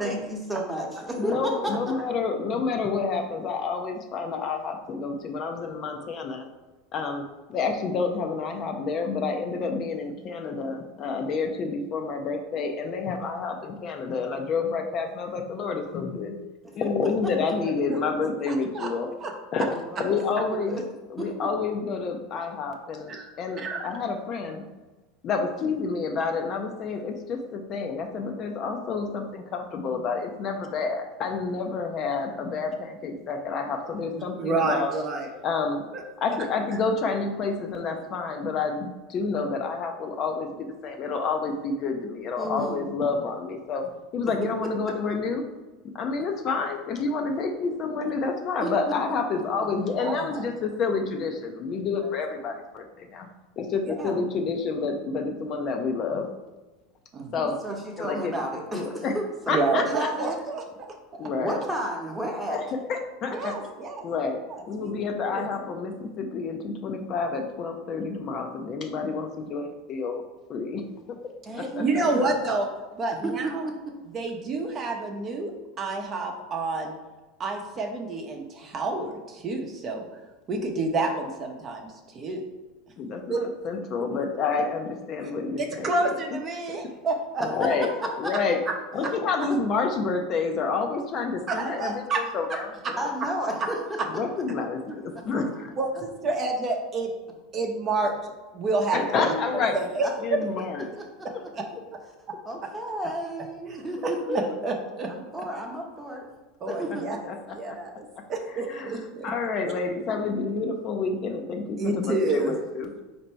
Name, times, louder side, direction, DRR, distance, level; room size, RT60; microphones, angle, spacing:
voice 1, 0.0-2.0 19.7-20.8 21.2-21.5 42.4-42.9 45.1-45.2 48.6-49.2 54.0-54.2 57.6-60.4 61.3-62.6 71.4-72.3 73.2-74.0 87.6-87.7 88.2-88.3 89.5-89.6 93.0-94.0 94.9-95.0 100.0-100.1 101.0-101.3 102.5-104.4 105.1-106.2 106.6-107.1, right 1 dB, 10° right, 0 dB, 1.0 m, -32 dB
voice 2, 1.2-6.5 6.9-16.4 16.7-19.1 19.5-20.8 21.1-24.6 25.2-34.9 35.4-35.8 36.2-45.4 45.9-53.3 53.6-56.3 57.3-57.6 58.0-58.3 58.7-59.2 59.5-60.3 61.2-61.6 62.5-63.6 64.0-70.2 70.5-70.8 71.6-72.0 83.0-86.2 87.4-87.9 88.2-88.6 88.9-93.1 94.1-95.5 98.9-99.8 100.2-100.9 103.8-103.9 106.7-106.8 107.1-107.8 108.7-109.0 109.2-113.0, left 4 dB, 40° left, 4 dB, 0.5 m, -29 dB
voice 3, 18.5-18.9 19.2-19.3 23.1-23.3 23.6-23.9 34.4-35.3 50.0-50.1 53.9-54.0 57.1-57.5 59.5-60.6 61.1-61.3 63.3-64.1 64.5-64.9 65.2-65.4 71.5-72.7 72.9-73.6 74.1-75.5 75.8-77.0 77.4-80.1 80.5-82.4 83.3-83.4 85.6-87.4 91.5-92.2 92.5-92.6 95.8-97.1 97.5-98.1 98.5-99.0 99.3-100.4 101.5-101.7 104.0-105.1 106.6-107.2 107.5-109.3 111.8-112.5, right 3 dB, 35° right, 2 dB, 0.7 m, -29 dB
4.3 x 2.7 x 4.3 m, 1.2 s
supercardioid pair, 115°, 0 cm